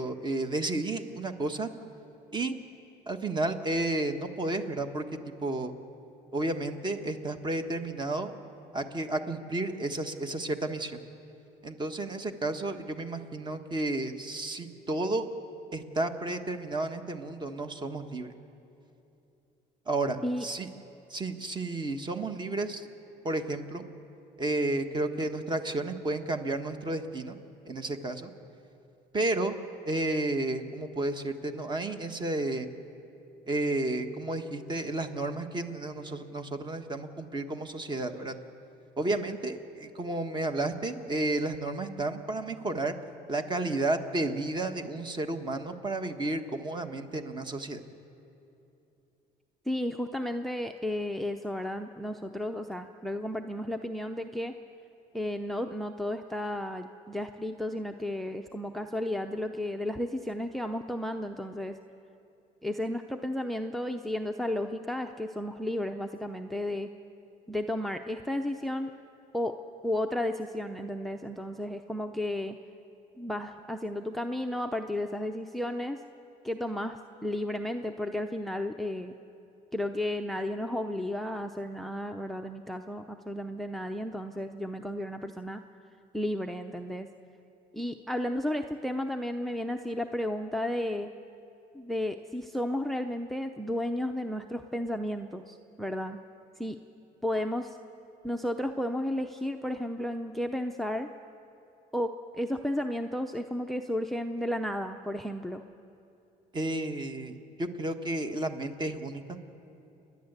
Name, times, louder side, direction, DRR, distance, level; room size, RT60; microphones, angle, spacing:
voice 1, 0.0-1.7 2.3-2.5 3.1-5.0 5.4-5.7 6.3-8.3 8.7-11.0 11.6-15.3 15.7-18.3 19.9-20.7 21.1-22.9 23.2-23.8 24.4-27.4 27.6-28.3 29.1-29.5 29.8-32.7 33.5-38.3 39.0-43.0 43.3-47.8 106.5-109.4, right 2 dB, 25° right, 7 dB, 1.4 m, -32 dB
voice 2, 49.7-54.5 55.1-61.8 62.6-66.9 67.5-68.9 69.3-69.6 69.8-72.6 73.2-76.0 76.4-79.1 79.7-85.6 86.1-87.1 87.7-91.1 91.7-96.2 96.6-96.8 97.2-97.8 98.2-101.1 101.9-105.6, left 1 dB, ahead, 7 dB, 0.6 m, -33 dB
29.5 x 11.0 x 8.1 m, 2.9 s
cardioid pair, 110°, 17 cm